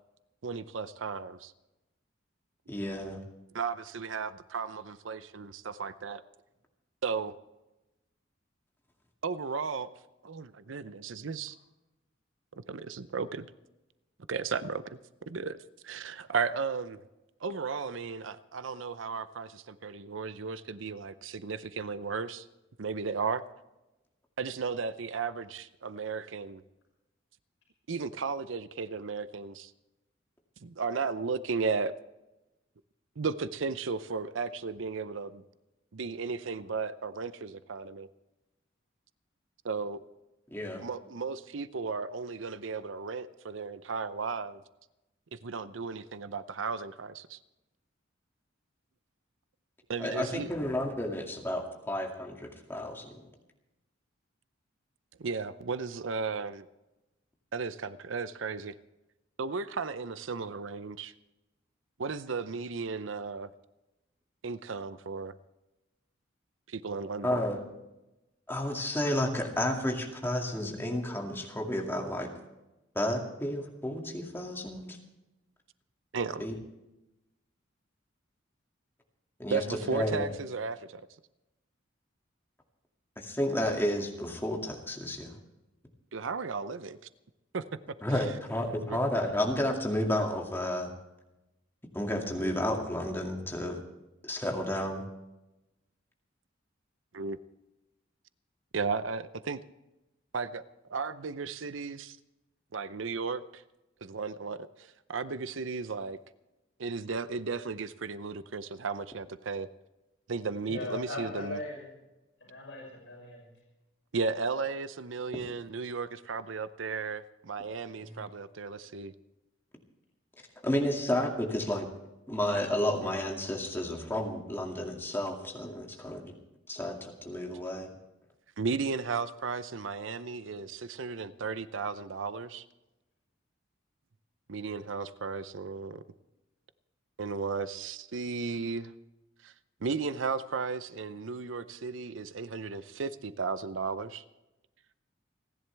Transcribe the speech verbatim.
twenty plus times. Yeah. Obviously, we have the problem of inflation and stuff like that. So overall, oh my goodness, is this? Don't tell me this is broken. Okay, it's not broken. We're good. All right. Um. Overall, I mean, I, I don't know how our prices compare to yours. Yours could be like significantly worse. Maybe they are. I just know that the average American, even college educated Americans, are not looking at the potential for actually being able to be anything but a renter's economy. So Yeah. mo most people are only going to be able to rent for their entire lives if we don't do anything about the housing crisis. I mean, I, I it's, think in London it's about five hundred thousand. yeah, what is, um, that is kind of, that is crazy. So we're kind of in a similar range. What is the median uh, income for people in London? Uh, I would say like an average person's income is probably about like thirty or forty thousand. Damn. And you That's have to before pay, taxes or after taxes? I think that is before taxes, yeah. Dude, how are y'all living? It's hard, it's hard. I'm gonna have to move out of uh, I'm gonna have to move out of London to settle down. Mm. Yeah, I, I think like our bigger cities, like New York, because London, London, our bigger cities, like it is, de it definitely gets pretty ludicrous with how much you have to pay. I think the median. Let me see the. L A is a million. Yeah, L A is a million. New York is probably up there. Miami is probably up there. Let's see. I mean, it's sad because like my a lot of my ancestors are from London itself, so it's kind of sad to have to move away. Median house price in Miami is six hundred and thirty thousand dollars. Median house price in N Y C. Median house price in New York City is eight hundred and fifty thousand dollars.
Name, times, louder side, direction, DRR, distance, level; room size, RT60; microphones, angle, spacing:
voice 1, 0.4-1.5 3.5-6.2 7.0-7.3 9.2-9.9 10.2-11.6 12.6-13.5 14.3-15.6 15.8-17.0 17.4-22.5 22.8-23.4 24.4-26.6 27.9-29.7 30.6-31.9 33.2-35.4 35.9-38.1 39.6-40.0 40.8-44.6 45.3-47.4 49.9-50.5 55.2-56.7 57.5-58.7 59.4-61.1 62.0-63.5 64.4-65.3 66.7-67.4 76.1-76.4 79.5-81.0 86.1-87.0 87.5-87.6 88.1-88.2 88.8-89.0 97.1-97.4 98.7-99.6 100.3-100.6 100.9-102.2 102.7-103.6 104.0-106.2 106.8-109.7 110.3-111.6 114.1-119.1 128.6-132.6 134.5-136.0 137.2-138.9 139.4-139.5 139.8-144.2, right 4 dB, 75° right, 14 dB, 0.7 m, -35 dB
voice 2, 2.7-3.2 40.5-40.8 50.0-53.2 67.2-67.6 68.5-72.3 72.9-75.0 76.4-76.5 79.4-79.6 79.9-80.2 83.2-85.3 88.0-90.9 91.9-93.8 94.2-95.0 120.6-121.9 122.3-126.3 126.7-127.9, left 1 dB, 10° left, 1 dB, 2.3 m, -31 dB
voice 3, 110.7-111.8 112.4-113.5 118.0-118.3, left 2 dB, 70° left, -3 dB, 5.9 m, -39 dB
29.5 x 11.0 x 3.4 m, 0.99 s
head